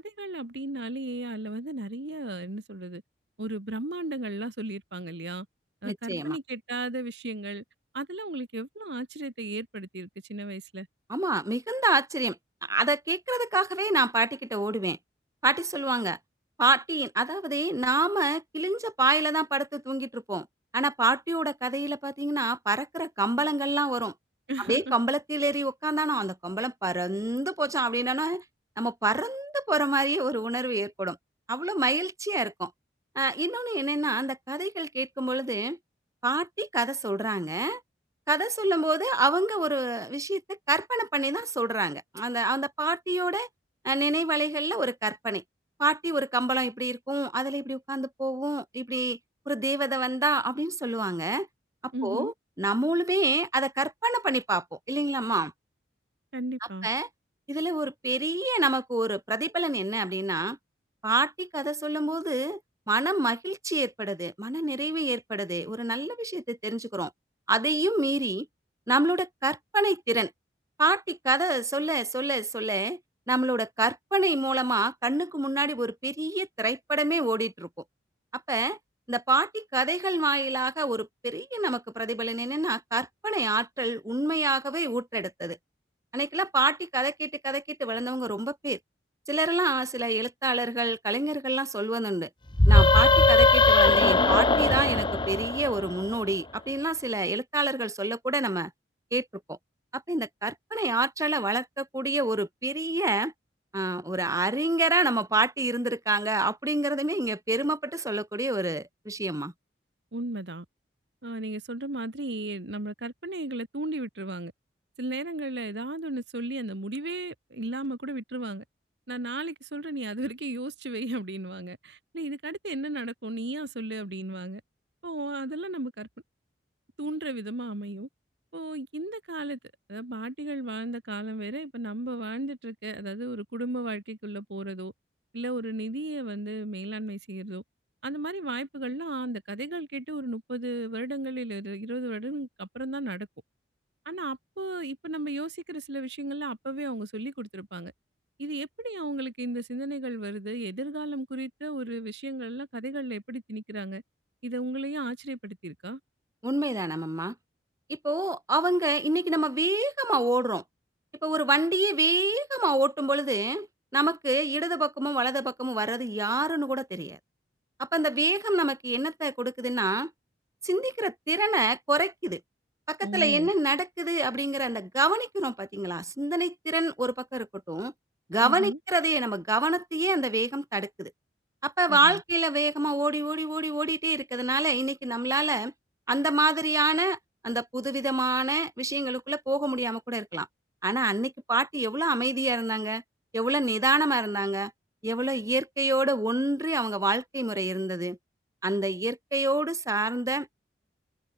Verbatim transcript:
கதைகள் அப்படின்னாலே, அதில வந்து நெறைய என்ன சொல்றது? ஒரு பிரம்மாண்டங்கள்லாம் சொல்லியிருப்பாங்க இல்லையா? அ நிச்சயமா. கற்பனைக்கு எட்டாத விஷயங்கள். அதெல்லாம் உங்களுக்கு எவ்ளோ ஆச்சரியத்த ஏற்படுத்தியிருக்கு சின்ன வயசுல? ஆமா. மிகுந்த ஆச்சரியம். அத கேட்கறதுக்காகவே நான் பாட்டிகிட்ட ஓடுவேன். பாட்டி சொல்லுவாங்க, பாட்டி அதாவது நாம கிழிஞ்ச பாயில தான் படுத்து தூங்கிட்டு இருப்போம். ஆனா பாட்டியோட கதையில பார்த்தீங்கன்னா, பறக்கிற கம்பளங்கள்லாம் வரும். அப்படியே கம்பளத்தில் ஏறி உட்காந்தானாம், அந்த கம்பளம் பறந்து போச்சாம் அப்படின்னோன, நம்ம பறந்து போற மாரியே ஒரு உணர்வு ஏற்படும். அவ்வளோ மகிழ்ச்சியா இருக்கும். அ இன்னொன்னு என்னன்னா, அந்த கதைகள் கேட்கும்பொழுது, பாட்டி கதை சொல்றாங்க. கதை சொல்லும்போது, அவங்க ஒரு விஷயத்த கற்பனை பண்ணி தான் சொல்றாங்க. அந்த அந்த பாட்டியோட அ நினைவலைகள்ல ஒரு கற்பனை. பாட்டி ஒரு கம்பளம் இப்படி இருக்கும். அதில இப்படி உட்கார்ந்து போவும். இப்படி ஒரு தேவதை வந்தா அப்படின்னு சொல்லுவாங்க. அப்போ ம்ஹ்ம். நம்மளுமே அத கற்பனை பண்ணி பார்ப்போம். இல்லைங்களாம்மா? கண்டிப்பா. அப்ப இதுல ஒரு பெரிய நமக்கு ஒரு பிரதிபலன் என்ன அப்படின்னா, பாட்டி கதை சொல்லும்போது மனம் மகிழ்ச்சி ஏற்படுது. மன நிறைவு ஏற்படுது. ஒரு நல்ல விஷயத்த தெரிஞ்சுக்கிறோம். அதையும் மீறி நம்மளோட கற்பனை திறன், பாட்டி கதை சொல்ல, சொல்ல, சொல்ல நம்மளோட கற்பனை மூலமா கண்ணுக்கு முன்னாடி ஒரு பெரிய திரைப்படமே ஓடிட்டு இருக்கும். அப்ப இந்த பாட்டி கதைகள் வாயிலாக ஒரு பெரிய நமக்கு பிரதிபலன் என்னன்னா, கற்பனை ஆற்றல் உண்மையாகவே ஊற்றெடுத்தது. அன்னைக்கெல்லாம் பாட்டி கதை கேட்டு, கதை கேட்டு வளர்ந்தவங்க ரொம்ப பேர். சிலர்லாம் சில எழுத்தாளர்கள், கலைஞர்கள்லாம் சொல்வதுண்டு. "நான் பாட்டி கதை கேட்டு வளர்ந்தேன். என் பாட்டி தான் எனக்கு பெரிய ஒரு முன்னோடி." அப்படின்லாம் சில எழுத்தாளர்கள் சொல்லக்கூட நம்ம கேட்டுருக்கோம். அப்ப இந்த கற்பனை ஆற்றல வளர்க்கக்கூடிய ஒரு பெரிய அ ஒரு அறிஞரா நம்ம பாட்டி இருந்திருக்காங்க, அப்படிங்கிறதுமே இங்க பெருமைப்பட்டு சொல்லக்கூடிய ஒரு விஷயம்மா. உண்மதான். ஆ நீங்க சொல்ற மாதிரி நம்ம கற்பனைகள தூண்டி விட்டுருவாங்க. சில நேரங்கள்ல ஏதாவது ஒண்ணு சொல்லி அந்த முடிவே இல்லாம கூட விட்டுருவாங்க. நான் நாளைக்கு சொல்றேன். நீ அதுவரைக்கும் யோசிச்சு வை அப்டின்னுவாங்க. இல்ல இதுக்கு அடுத்து என்ன நடக்கும்? நீயா சொல்லு அப்டின்னுவாங்க. இப்போ அதெல்லாம் நம்ம கற்பனை தூண்டுற விதமா அமையும். இப்போ இந்த காலத்து அதாவது பாட்டிகள் வாழ்ந்த காலம் வேற, இப்ப நம்ம வாழ்ந்துட்டு இருக்க அதாவது ஒரு குடும்ப வாழ்க்கைக்குள்ள போறதோ, இல்ல ஒரு நிதிய வந்து மேலாண்மை செய்றதோ, அந்த மாரி வாய்ப்புகள்லாம் அந்த கதைகள் கேட்டு ஒரு முப்பது வருடங்கள் இல்ல ஒரு இருபது வருடங்களுக்கு அப்புறம் தான் நடக்கும். ஆனா அப்போ இப்ப நம்ம யோசிக்கிற சில விஷயங்கள்லாம் அப்பவே அவங்க சொல்லிக் குடுத்துருப்பாங்க. இது எப்படி அவங்களுக்கு இந்த சிந்தனைகள் வருது? எதிர்காலம் குறித்த ஒரு விஷயங்கள்லாம் கதைகள்ல எப்படி திணிக்கிறாங்க? இது உங்களையும் ஆச்சரியப்படுத்தியிருக்கா? உண்மைதானம்மம்மா. இப்போ அவங்க இன்னைக்கு நம்ம வேகமா ஓடுறோம். இப்போ ஒரு வண்டியே வேகமா ஓட்டும் பொழுது, நமக்கு இடது பக்கமும், வலது பக்கமும் வர்றது யாருன்னு கூட தெரியாது. அப்ப அந்த வேகம் நமக்கு என்னத்த கொடுக்குதுன்னா, சிந்திக்கிற திறன குறைக்குது. பக்கத்துல என்ன ஓ! நடக்குது அப்படிங்கிற அந்த கவனிக்கிறோம் பார்த்தீங்களா? சிந்தனை திறன் ஒரு பக்கம் இருக்கட்டும். ம்ஹ்ம். கவனிக்கிறதையே நம்ம கவனத்தையே அந்த வேகம் தடுக்குது. அப்ப சரி. வாழ்க்கையில வேகமா ஓடி, ஓடி, ஓடி, ஓடிட்டே இருக்கிறதுனால, இன்னைக்கு நம்மளால அந்த மாதிரியான அந்த புதுவிதமான விஷயங்களுக்குள்ள போக முடியாம கூட இருக்கலாம். ஆனா, அன்னைக்கு பாட்டி எவ்வளோ அமைதியா இருந்தாங்க. எவ்வளோ நிதானமா இருந்தாங்க. எவ்வளோ இயற்கையோட ஒன்றி அவங்க வாழ்க்கை முறை இருந்தது. அந்த இயற்கையோடு சார்ந்த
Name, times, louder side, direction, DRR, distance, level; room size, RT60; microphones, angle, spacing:
voice 1, 0.0-3.0 3.4-5.5 5.8-7.6 7.9-10.9 24.5-24.8 51.9-52.3 56.3-56.9 110.1-110.7 111.2-114.5 115.0-118.6 119.1-124.6 125.0-126.1 127.0-128.1 128.5-129.6 129.9-134.9 135.3-137.6 138.0-143.3 144.1-147.9 148.4-154.0 154.4-156.0 173.0-173.5 178.4-178.8 181.9-182.2, right 2 dB, 75° right, 2.0 m, -34 dB
voice 2, 5.8-6.4 11.1-15.0 15.4-16.2 16.6-20.5 20.7-24.1 24.7-28.4 28.8-31.2 31.5-32.7 33.1-35.8 36.2-37.8 38.3-43.5 43.8-45.4 45.8-49.2 49.5-51.5 51.8-55.5 56.8-57.1 57.5-60.6 61.0-62.6 62.9-67.1 67.5-68.5 68.9-70.3 70.8-73.0 73.3-77.7 78.3-78.8 79.1-85.6 86.1-88.8 89.3-92.3 92.7-98.7 99.1-99.6 99.9-103.3 103.7-109.5 156.4-157.3 157.9-160.6 161.2-163.7 163.9-167.2 167.8-170.1 170.6-172.4 172.9-177.9 178.3-181.1 181.6-185.7 186.1-187.2 187.4-190.5 190.8-193.0 193.3-194.7 195.0-198.2 198.6-200.5, right 2 dB, 20° right, 4.7 m, -27 dB
sound 1, 92.5-96.2, left 2 dB, 25° left, 1.4 m, -20 dB
open air
head